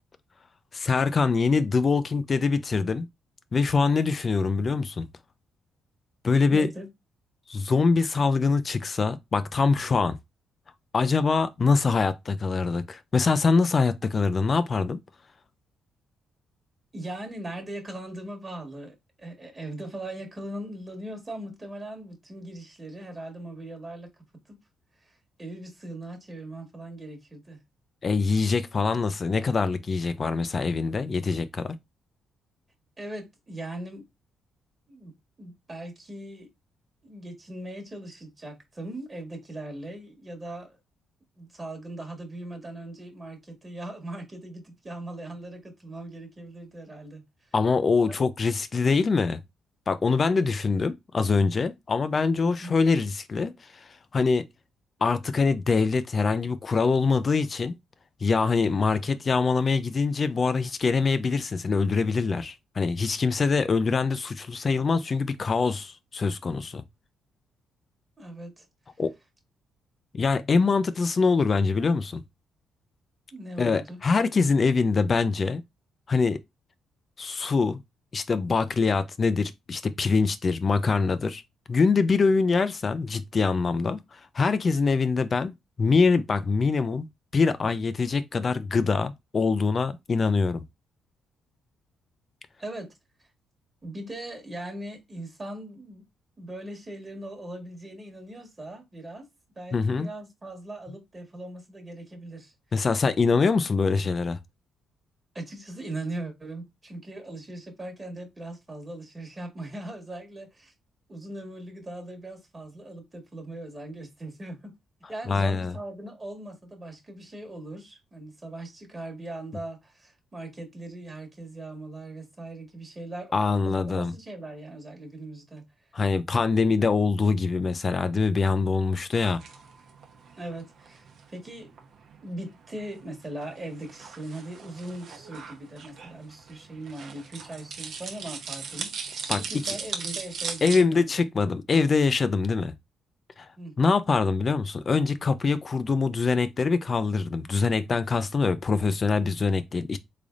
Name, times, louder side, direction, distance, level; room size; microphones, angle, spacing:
voice 1, 0.7-3.1 3.5-5.1 6.2-6.7 7.5-10.2 10.9-15.0 28.0-31.8 47.5-49.4 49.9-54.5 55.0-57.8 58.2-66.8 69.0-69.1 70.1-72.2 73.6-75.6 76.1-76.4 77.2-77.8 78.1-81.4 81.7-87.1 87.3-90.6 99.7-100.1 102.7-104.4 115.3-115.7 123.3-124.1 125.9-129.4 139.3-139.8 140.6-142.7 143.4-143.5 143.8-150.0, left 4 dB, 40° left, 0.4 m, -24 dB
voice 2, 6.5-6.9 16.9-24.1 24.5-24.6 25.0-27.6 33.0-34.0 34.9-36.5 37.0-40.8 41.4-47.2 48.1-48.2 52.4-52.8 68.2-68.6 73.3-74.0 92.6-92.9 93.8-96.0 96.4-99.3 99.5-102.5 102.8-102.9 105.3-110.7 111.1-114.8 115.1-125.6 130.4-131.7 132.2-138.9 139.4-141.3 143.6-144.0, right 1 dB, 25° right, 1.3 m, -39 dB
sound 1, 129.1-140.8, right 5 dB, 65° right, 0.8 m, -39 dB
3.8 x 3.3 x 2.4 m
cardioid pair, 90°, 0 cm